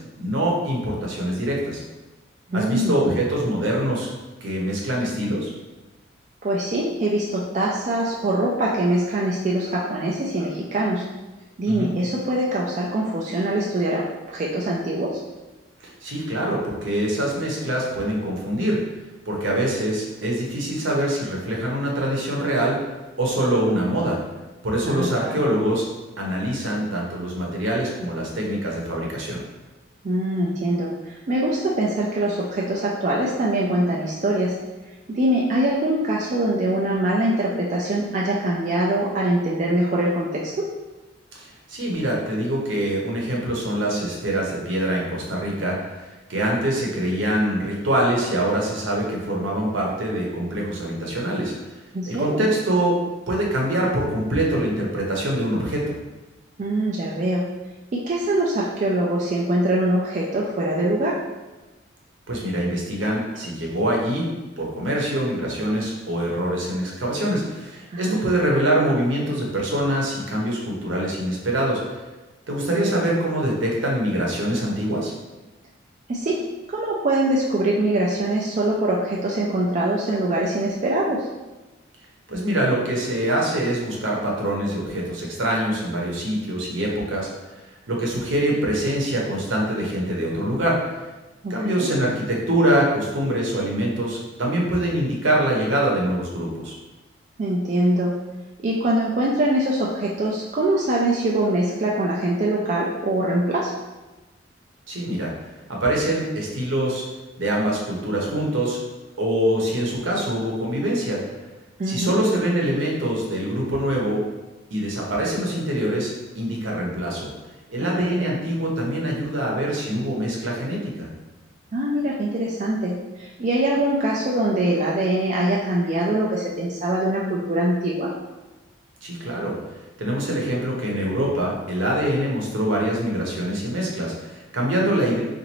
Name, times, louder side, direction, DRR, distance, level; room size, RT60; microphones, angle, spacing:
voice 1, 0.2-1.8 2.5-4.1 4.4-5.5 11.7-11.9 15.8-18.8 19.2-22.8 23.2-24.2 24.6-25.8 26.2-29.4 41.3-51.5 52.1-53.0 53.3-55.9 62.3-64.3 64.6-71.8 72.5-75.1 82.3-87.3 87.9-91.0 91.5-96.7 104.9-105.3 105.7-107.0 107.4-108.8 109.2-111.2 111.9-114.2 114.7-117.3 117.7-121.1 129.0-129.6 130.0-135.2, right 1 dB, 70° right, -2 dB, 0.8 m, -24 dB
voice 2, 2.5-3.0 6.4-11.0 11.6-15.2 24.8-25.3 30.0-34.6 35.1-40.7 51.9-52.5 56.6-57.4 57.9-61.2 67.9-68.2 72.9-73.0 76.1-76.4 76.7-81.3 91.4-91.9 97.4-98.1 98.6-103.7 111.8-112.1 117.8-118.3 121.7-128.1, right 1 dB, 35° right, -4 dB, 0.3 m, -23 dB
3.9 x 2.5 x 2.9 m, 1.1 s
head